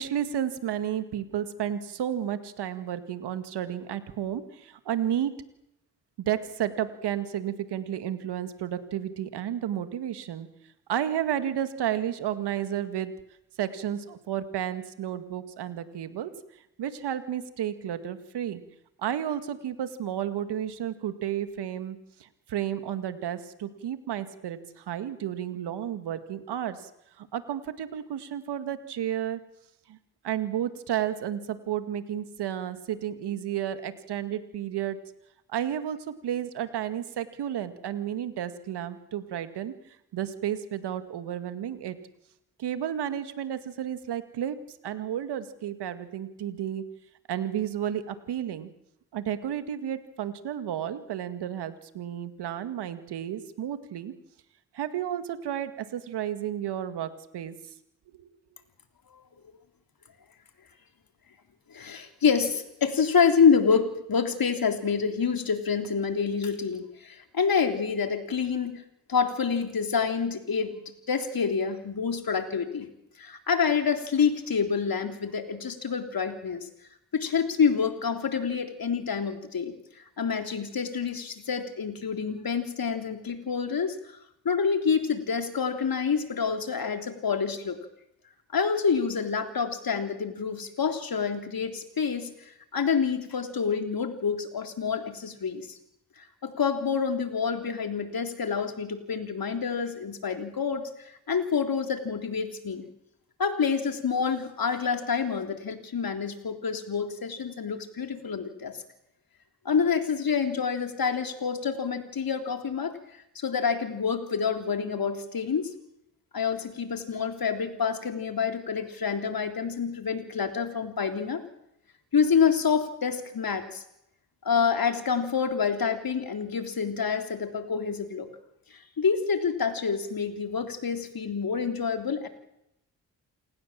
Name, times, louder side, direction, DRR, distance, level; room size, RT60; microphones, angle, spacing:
voice 1, 0.0-5.3 6.3-10.5 10.9-13.1 13.6-16.3 16.8-18.6 19.0-26.9 27.2-29.4 29.9-30.0 30.2-35.0 35.5-39.7 40.1-42.0 42.6-44.6 44.8-46.8 47.3-48.7 49.1-54.1 54.7-57.5 58.2-58.3, right 10 dB, 85° right, 10 dB, 2.1 m, -32 dB
voice 2, 61.7-68.8 69.1-72.9 73.2-76.7 77.1-84.2 84.5-87.8 88.5-95.8 96.2-102.9 103.4-108.8 109.7-112.9 113.4-115.7 116.3-121.4 122.1-123.8 124.4-128.3 128.7-132.3, left 6 dB, 60° left, 6 dB, 3.7 m, -27 dB
28.5 x 19.0 x 7.6 m, 0.79 s
supercardioid pair, 45°, 39 cm